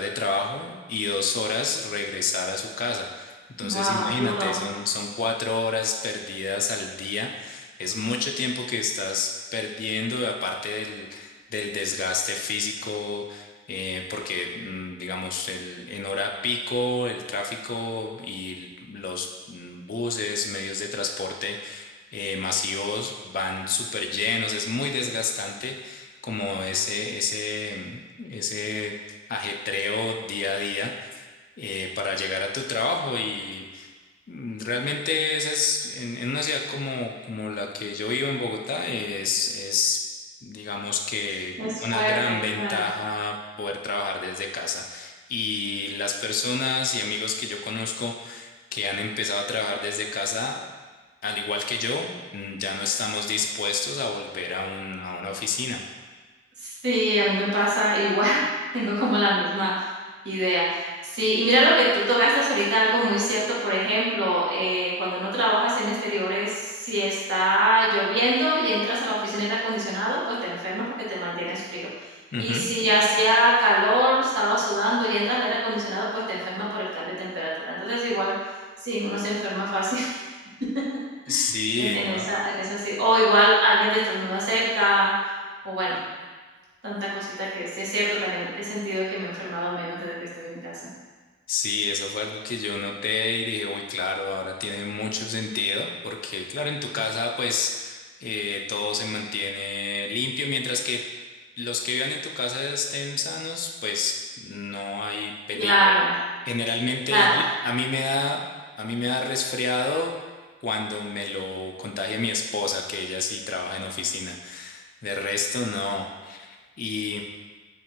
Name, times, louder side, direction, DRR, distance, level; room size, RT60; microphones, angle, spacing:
voice 1, 0.0-28.9 29.3-31.2 31.6-33.9 34.3-40.0 40.4-41.6 41.8-50.7 51.2-55.8 72.3-72.7 81.3-82.3 91.5-101.0 101.6-105.8 106.5-108.4 108.8-110.2 110.6-117.2, left 4 dB, 50° left, 3 dB, 0.4 m, -29 dB
voice 2, 3.6-4.6 41.6-42.8 56.8-59.9 60.2-60.7 61.0-71.9 72.4-78.3 78.8-80.2 81.3-81.5 81.8-85.4 85.6-86.0 86.8-90.9 105.5-106.1 107.1-107.4, equal, 75° right, -6 dB, 1.4 m, -24 dB
7.0 x 2.5 x 2.9 m, 1.4 s
head